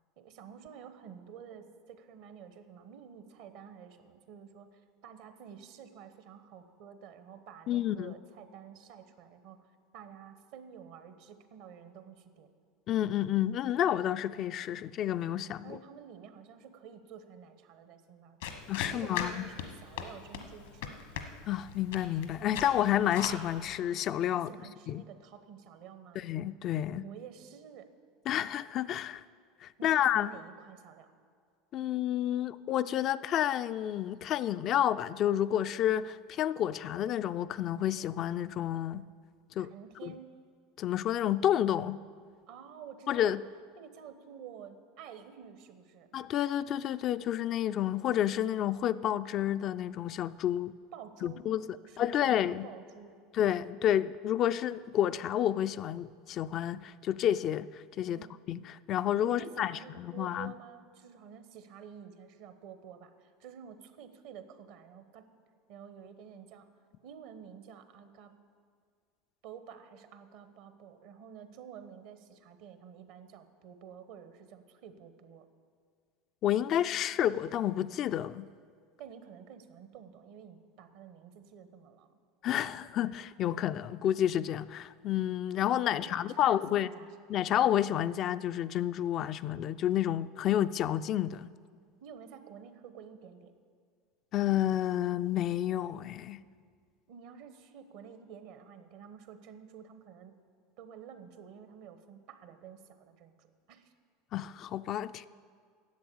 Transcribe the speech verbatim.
小红书上有很多的 secret menu， 就是什么秘密菜单还是什么，就是说大家自己试出来非常好喝的，然后把那个菜单晒出来，嗯、然后大家蜂拥而至，看到人都会去点。嗯嗯嗯嗯，那我倒是可以试试，这个没有想过。他们里面好像是可以做出来奶茶的，在星巴克。啊，是吗？小料珍珠啊，明白明白。哎，但我还蛮喜欢吃小料的。吃那个 topping 小料吗？对对。我也是。那嗯，我觉得看看饮料吧，就如果是偏果茶的那种，我可能会喜欢那种就怎么说那种洞洞哦，或者那个叫做爱玉是不是啊？对对对对对，就是那种，或者是那种会爆汁儿的那种小珠小珠子啊，对对对，如果是果茶，我会喜欢喜欢就这些这些头冰，然后如果是奶茶的话。就是好像喜茶里以前是叫波波吧，就是那种脆脆的口感，然后然后有一点点叫英文名叫阿嘎 boba 还是阿嘎 bubble， 然后呢中文名在喜茶店里他们一般叫波波或者是叫脆波波。我应该试过，但我不记得了。但你可能更喜欢洞洞，因为你把它的名字记得这么牢。有可能，估计是这样。嗯，然后奶茶的话，我会。奶茶我会喜欢加就是珍珠啊什么的，就是那种很有嚼劲的。你有没有在国内喝过一点点？呃，没有哎。你要是去国内一点点的话，你跟他们说珍珠，他们可能都会愣住，因为他们有分大的跟小的珍珠。啊，好吧。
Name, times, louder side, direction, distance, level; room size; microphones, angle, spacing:
voice 1, 0.2-9.6 9.9-12.5 15.6-18.6 18.8-21.0 24.3-26.3 27.0-27.9 29.8-31.1 39.6-40.3 42.5-43.4 43.8-46.1 50.9-51.5 51.8-53.2 58.1-58.4 59.2-65.3 65.7-66.7 67.0-68.3 69.4-75.5 79.0-82.1 85.8-87.1 92.0-93.5 97.1-100.3 100.8-103.9, right 7 dB, 65° right, 1.0 m, -50 dB
voice 2, 7.7-8.1 12.9-15.8 18.7-19.5 21.5-24.5 24.9-25.0 26.2-27.1 28.3-29.2 29.6-30.3 31.7-39.0 39.6-39.7 40.0-40.1 40.8-42.0 43.1-43.4 46.1-50.8 51.2-51.6 52.0-52.7 53.3-58.2 58.5-60.5 76.4-78.5 82.4-86.9 87.3-91.5 94.3-96.4 104.3-105.3, left 11 dB, 45° left, 0.4 m, -30 dB
sound 1, 18.4-23.8, left 8 dB, 75° left, 1.2 m, -40 dB
10.5 x 7.9 x 8.5 m
hypercardioid pair, 80°, 0 cm